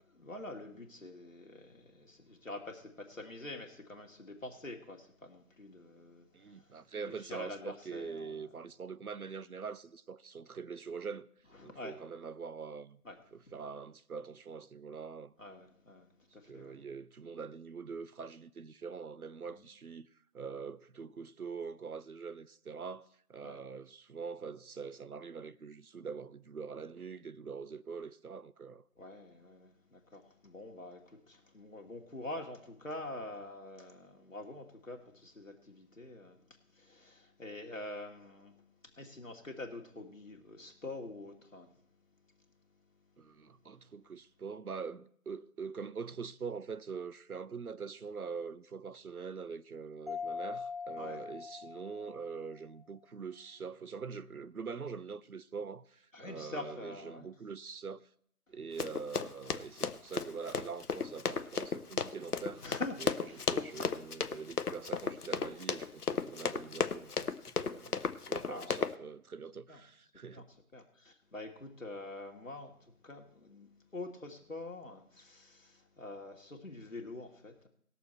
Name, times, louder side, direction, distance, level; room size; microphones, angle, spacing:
voice 1, 0.1-8.5 11.5-12.0 13.0-13.2 15.4-16.8 19.4-19.6 23.4-23.6 29.0-38.6 38.9-41.8 51.0-51.2 56.1-57.3 62.6-63.0 63.2-63.4 67.7-67.8 68.5-68.8 69.7-69.8 70.3-77.7, left 2 dB, 55° left, 1.9 m, -46 dB
voice 2, 6.3-11.3 11.6-13.0 13.3-15.3 16.5-20.1 20.3-28.8 43.2-58.1 58.5-62.6 63.0-70.5, right 5 dB, 70° right, 0.6 m, -44 dB
Mallet percussion, 50.1-52.6, left 5 dB, ahead, 0.5 m, -42 dB
Run, 58.8-68.9, left 5 dB, 75° left, 0.7 m, -34 dB
18.5 x 6.8 x 4.3 m
figure-of-eight pair, 175°, 46 cm